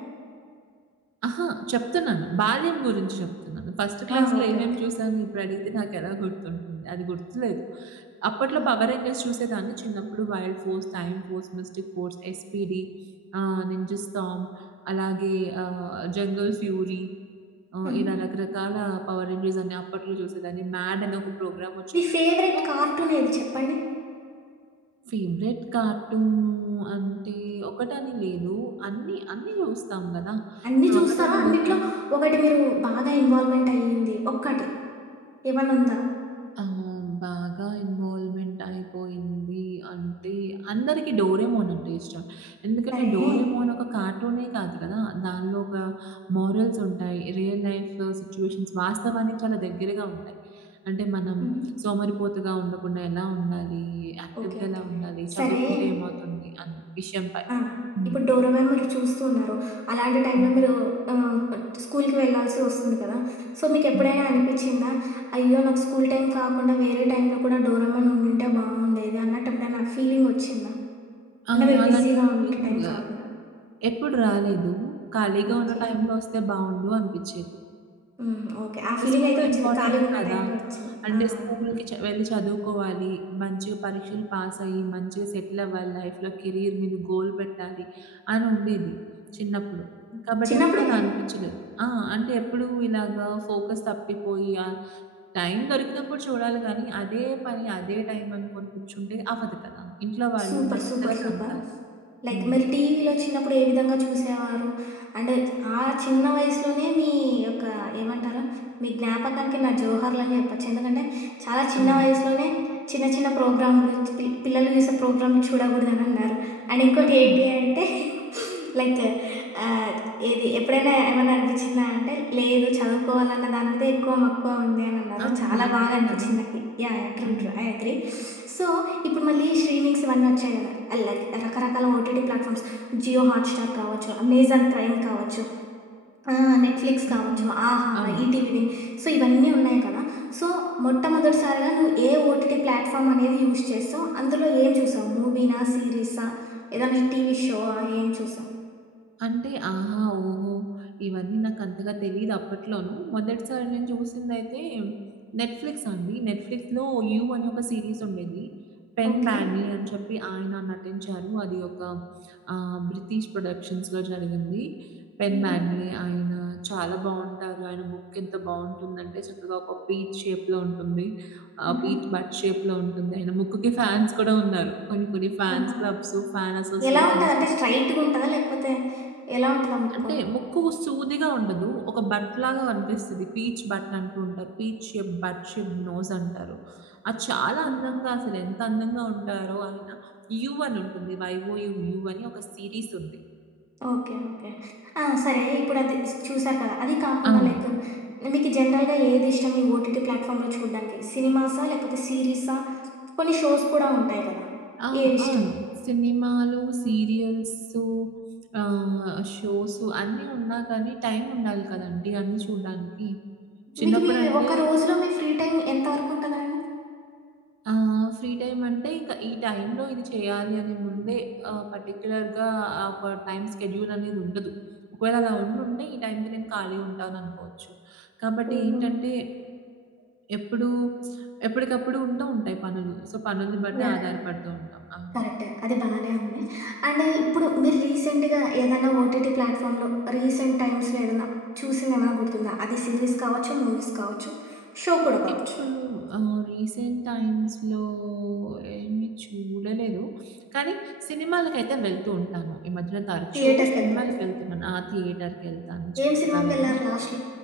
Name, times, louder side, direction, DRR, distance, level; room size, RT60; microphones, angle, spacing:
voice 1, 1.2-12.9 13.3-17.1 17.7-21.8 22.5-22.7 25.1-31.9 36.6-50.3 50.9-51.5 51.8-57.5 58.0-58.2 60.4-60.6 63.9-64.1 71.5-72.0 72.4-73.0 73.8-77.5 79.0-89.0 89.3-89.9 90.3-95.0 95.3-98.7 99.0-101.6 102.3-102.6 111.8-112.1 117.0-117.5 125.2-126.4 127.2-127.6 137.1-137.5 137.9-138.2 149.2-150.7 151.0-154.9 155.3-158.5 159.0-162.0 162.5-164.7 165.2-177.3 179.9-190.0 190.3-193.1 197.2-197.6 204.8-208.1 208.5-213.2 213.8-214.7 217.7-224.5 225.0-227.5 227.9-229.3 230.3-235.2 245.6-250.8 251.1-256.0 256.3-256.8, right 4 dB, 75° right, 9 dB, 0.3 m, -28 dB
voice 2, 4.1-4.7 8.5-8.7 17.8-18.1 21.9-23.8 30.6-34.6 35.4-36.0 42.9-43.4 51.4-51.6 54.3-54.7 55.4-55.8 57.5-57.7 58.1-61.6 61.9-70.7 71.5-73.3 75.4-76.0 78.2-81.5 90.5-91.1 100.5-101.5 102.2-108.5 108.8-112.6 112.9-119.9 120.2-126.4 126.8-135.5 136.2-148.5 159.0-159.5 165.3-165.5 171.7-171.9 175.5-175.8 176.8-180.1 187.6-187.9 193.8-194.5 195.0-197.7 198.2-202.6 203.2-204.5 204.9-205.5 213.8-216.6 228.5-229.0 233.7-234.2 235.1-241.3 241.6-245.5 253.3-253.9 256.0-257.2, equal, 15° right, 0 dB, 0.6 m, -23 dB
8.0 x 3.9 x 5.2 m, 2.1 s
head